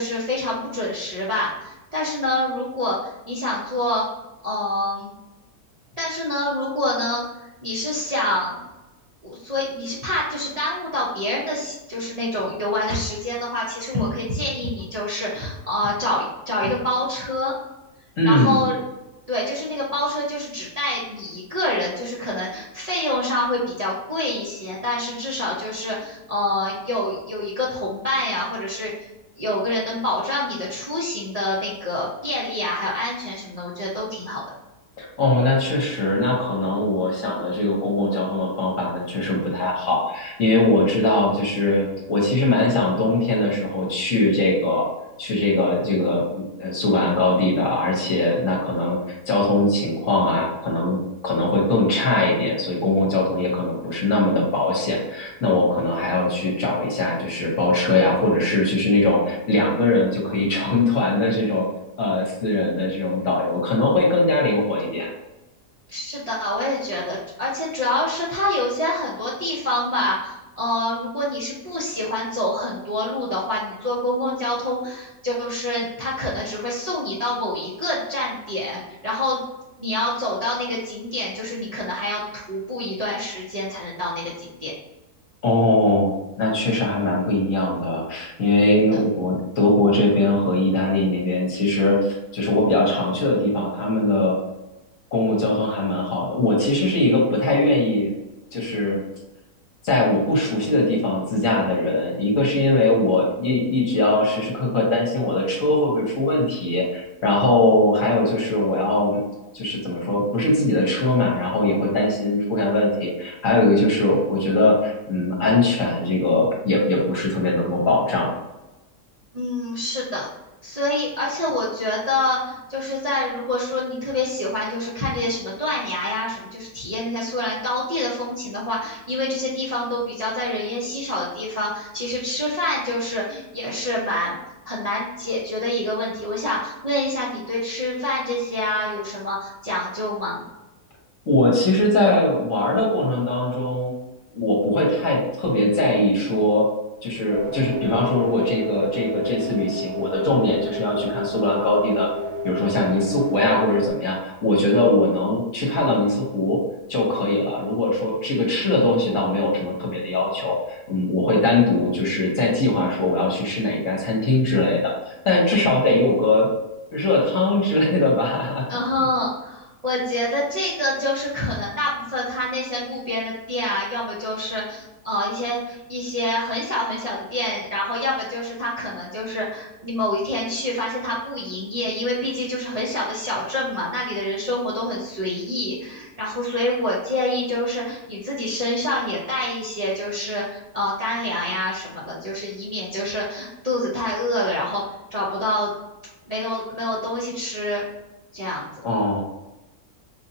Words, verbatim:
是非常不准时吧。但是呢，如果你想做，呃，但是呢，如果呢你是想，所以你是怕就是耽误到别人的，就是那种游玩的时间的话，其实我可以建议你就是呃找找一个包车，然后。嗯对，就是那个包车，就是只带你一个人，就是可能费用上会比较贵一些，但是至少就是呃有有一个同伴呀，或者是有个人能保障你的出行的那个便利啊，还有安全什么的，我觉得都挺好的。哦，那确实，那可能我想的这个公共交通的方法呢，确实不太好，因为我知道，就是我其实蛮想冬天的时候去这个去这个这个呃苏格兰高地的，而且那可能交通情况啊，可能可能会更差一点，所以公共交通也可能不是那么的保险。那我可能还要去找一下，就是包车呀，或者是就是那种两个人就可以成团的这种呃私人的这种导游，可能会更加灵活一点。是的，我也觉得，而且主要是它有些很多地方吧，呃，如果你是不喜欢走很多路的话，你坐公共交通，就是它可能只会送你到某一个站点，然后你要走到那个景点，就是你可能还要徒步一段时间才能到那个景点。哦，那确实还蛮不一样的，因为我德国这边和意大利那边，其实就是我比较常去的地方，他们的公共交通还蛮好的。我其实是一个不太愿意，就是在我不熟悉的地方自驾的人。一个是因为我一一直要时时刻刻担心我的车会不会出问题，然后还有就是我要就是怎么说，不是自己的车嘛，然后也会担心出现问题。还有一个就是我觉得，嗯，安全这个也也不是特别能够保障。嗯，是的，所以而且我觉得就是在如果说你特别喜欢就是看这些什么断崖呀什么，就是体验那些苏格兰高地的风情的话，因为这些地方都比较在人烟稀少的地方，其实吃饭就是也是蛮很难解决的一个问题。我想问一下，你对吃饭这些啊有什么讲究吗？我其实，在玩儿的过程当中，我不会太特别在意说，就是就是，比方说，如果这个这个这次旅行，我的重点就是要去看苏格兰高地的，比如说像尼斯湖呀，或者怎么样，我觉得我能去看到尼斯湖就可以了。如果说这个吃的东西倒没有什么特别的要求，嗯，我会单独就是在计划说我要去吃哪一家餐厅之类的，但至少得有个热汤之类的吧。然后我觉得这个就是可能大部分它那些路边的店啊，要么就是呃一些一些很小很小的店，然后要么就是它可能就是你某一天去发现它不营业，因为毕竟就是很小的小镇嘛，那里的人生活都很随意。然后，所以我建议就是你自己身上也带一些，就是呃干粮呀什么的，就是以免就是肚子太饿了，然后找不到没有没有东西吃这样子。哦，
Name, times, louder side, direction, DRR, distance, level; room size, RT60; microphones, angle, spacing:
voice 1, 0.0-4.1 4.4-5.1 6.0-8.6 9.2-17.5 18.2-18.8 19.3-28.9 29.4-34.4 65.9-79.4 79.8-84.7 119.3-120.3 120.6-134.4 134.7-140.4 168.7-195.7 196.3-197.8 198.3-198.7, left 1 dB, 35° right, -7 dB, 0.7 m, -26 dB
voice 2, 18.2-18.6 35.0-44.9 45.2-61.7 62.0-65.1 85.4-92.0 92.3-94.4 95.1-98.1 98.5-99.0 99.8-109.2 109.5-118.3 141.3-143.9 144.3-146.7 147.0-152.1 152.4-156.6 156.9-166.5 166.9-168.7 169.0-169.1 198.8-199.2, left 2 dB, 60° left, -2 dB, 1.4 m, -21 dB
sound 1, 147.3-153.9, left 1 dB, 70° right, 0.6 m, -30 dB
5.0 x 2.6 x 2.7 m, 1.0 s
omnidirectional pair, 1.6 m